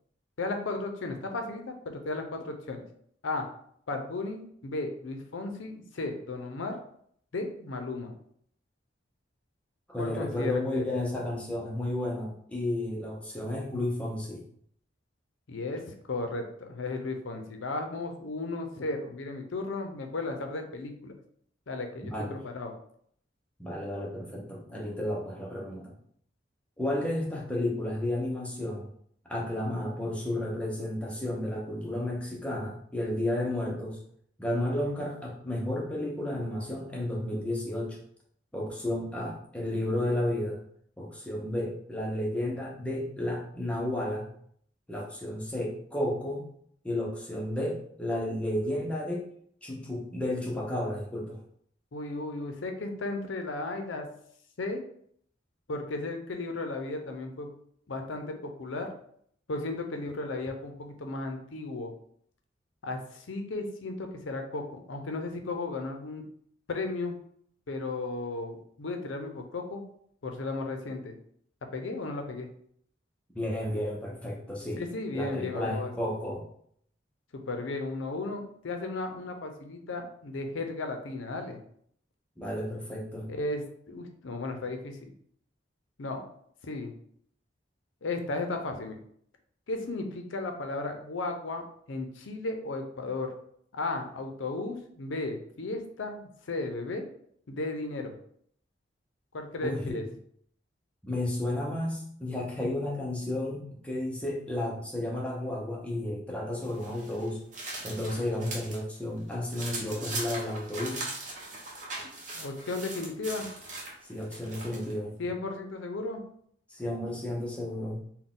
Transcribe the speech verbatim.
Te da las cuatro opciones. Está facilita, pero te da las cuatro opciones. A. Bad Bunny. B. Luis Fonsi. C. Don Omar. D. Maluma. ¿Cuál Coño, recuerdo consideras muy que es? bien esa canción, es muy buena. Y la opción es Luis Fonsi. Y es correcto, es Luis Fonsi. Vamos uno cero. Mire mi turno, me puede lanzar de películas. Dale, que yo estoy Vale, preparado. vale, vale, perfecto. Ahí te va pues la pregunta. ¿Cuál de estas películas de animación, aclamada por su representación de la cultura mexicana y el Día de Muertos, ganó el Oscar a Mejor Película de Animación en dos mil dieciocho? Opción A, El libro de la vida. Opción B, La leyenda de la Nahuala. La opción C, Coco. Y la opción D, La leyenda de Chuchu- del Chupacabra, disculpa. Uy, uy, uy, sé que está entre la A y la C, porque sé que el libro de la vida también fue bastante popular, pero siento que el libro de la vida fue un poquito más antiguo. Así que siento que será Coco, aunque no sé si Coco ganó algún premio, pero voy a tirarme por Coco por ser la más reciente. ¿La pegué o no la pegué? Bien, bien, perfecto, Sí, sí. sí, La bien, bien, película vamos, es vamos. Coco. Súper bien, uno a uno. Te hacen una, una facilita de jerga latina, dale. Vale, perfecto. Este, uy, no, bueno, está difícil. No, sí. Esta, esta está fácil. ¿Qué significa la palabra guagua en Chile o Ecuador? A, autobús. B, fiesta. C, bebé. D, dinero. ¿Cuál crees que es? Uy, me suena más, ya que hay una canción que dice, la, se llama La Guagua y eh, trata sobre un autobús. Entonces, digamos que es la opción A, si no me equivoco, es la del autobús. Opción definitiva. Sí, opción definitiva. cien por ciento seguro. cien por ciento seguro.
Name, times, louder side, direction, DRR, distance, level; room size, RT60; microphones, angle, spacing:
voice 1, 0.4-2.8 3.2-3.5 3.9-6.8 7.3-8.1 10.0-10.8 15.5-21.1 21.7-22.7 51.9-54.1 54.6-54.8 55.7-57.5 57.9-58.9 59.5-61.9 62.8-66.2 66.7-67.2 67.7-69.8 70.2-71.1 71.7-72.5 74.8-75.9 77.5-81.6 83.3-85.1 86.0-86.2 86.6-86.9 88.0-89.0 89.7-91.6 91.9-93.3 93.7-97.1 97.5-98.1 99.3-100.0 112.3-113.5 115.2-116.2, left 2 dB, 80° left, 5 dB, 0.6 m, -35 dB
voice 2, 9.9-14.4 22.1-22.3 23.6-25.9 26.8-28.9 29.2-34.0 34.4-38.0 38.5-40.6 41.0-44.3 44.9-46.5 46.8-49.3 49.6-51.4 73.3-74.8 75.1-76.4 82.4-83.3 99.6-100.0 101.0-107.4 107.8-111.0 114.1-115.2 116.7-118.1, left 1 dB, 5° left, -3 dB, 0.7 m, -32 dB
sound 1, 106.6-108.8 109.2-114.9, right 2 dB, 40° right, 0.9 m, -40 dB
4.0 x 2.3 x 3.7 m, 0.65 s
head